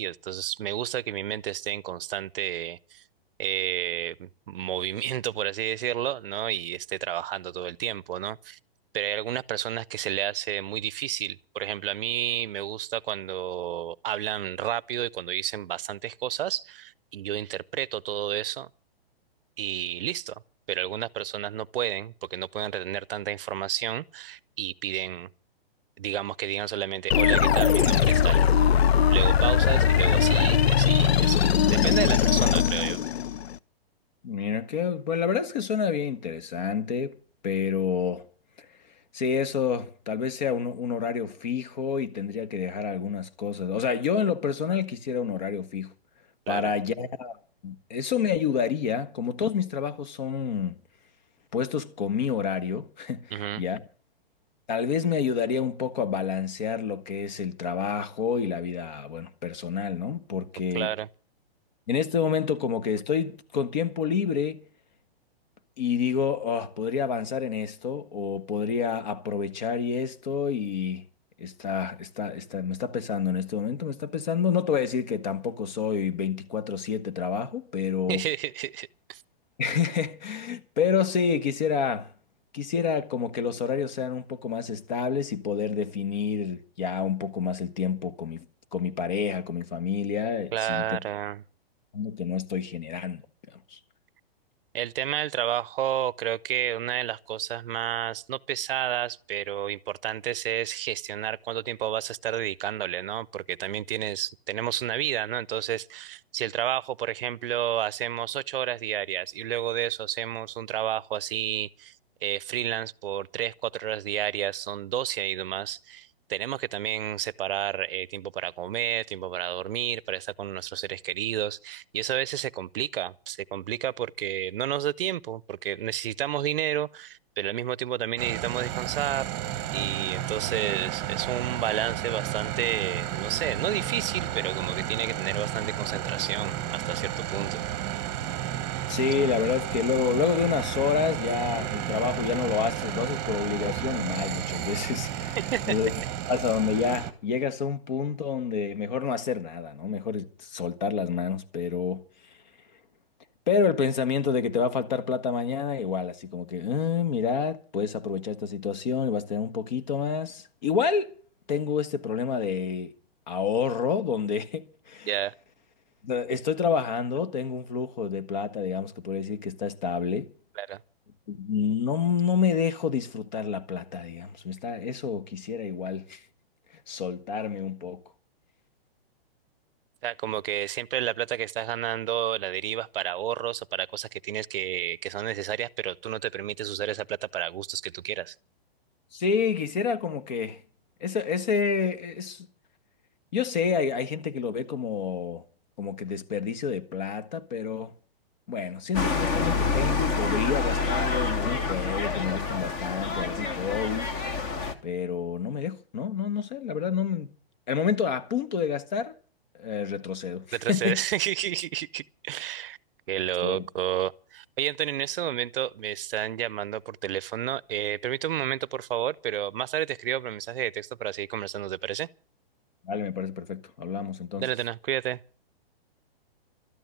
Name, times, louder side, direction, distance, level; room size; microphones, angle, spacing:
voice 1, 0.0-3.0 3.4-8.6 8.9-18.7 19.6-20.3 20.7-25.3 26.0-28.4 29.1-33.0 46.5-46.7 53.3-53.6 60.7-61.1 78.1-79.2 90.5-91.4 94.7-111.9 112.2-129.3 129.7-137.6 145.4-145.8 165.1-165.3 170.6-170.8 180.0-188.3 210.5-212.8 213.1-222.1 224.4-225.2, right 11 dB, 65° right, 0.6 m, -31 dB
sound 1, 27.1-33.6, left 8 dB, 80° left, 0.7 m, -20 dB
voice 2, 34.2-37.2 37.4-38.2 39.1-45.9 46.5-47.4 47.6-50.8 51.5-53.8 54.7-60.9 61.9-64.6 65.8-71.0 71.4-78.2 79.6-82.1 82.5-88.5 88.7-91.0 91.9-93.2 93.7-93.8 138.9-145.4 145.7-145.9 146.3-152.0 153.5-161.1 161.5-162.9 163.3-165.1 166.0-170.3 171.3-176.2 176.9-178.0 189.1-190.6 191.0-192.5 193.3-195.4 195.8-197.9 198.5-204.1 204.8-207.3 207.7-209.1 209.5-211.0 213.4-213.7 222.8-224.5, left 7 dB, 45° left, 1.3 m, -28 dB
sound 2, 128.2-147.1, right 12 dB, 20° right, 1.1 m, -32 dB
sound 3, 198.9-204.7, left 4 dB, 20° left, 0.9 m, -27 dB
13.0 x 9.2 x 9.1 m
hypercardioid pair, 165°, 31 cm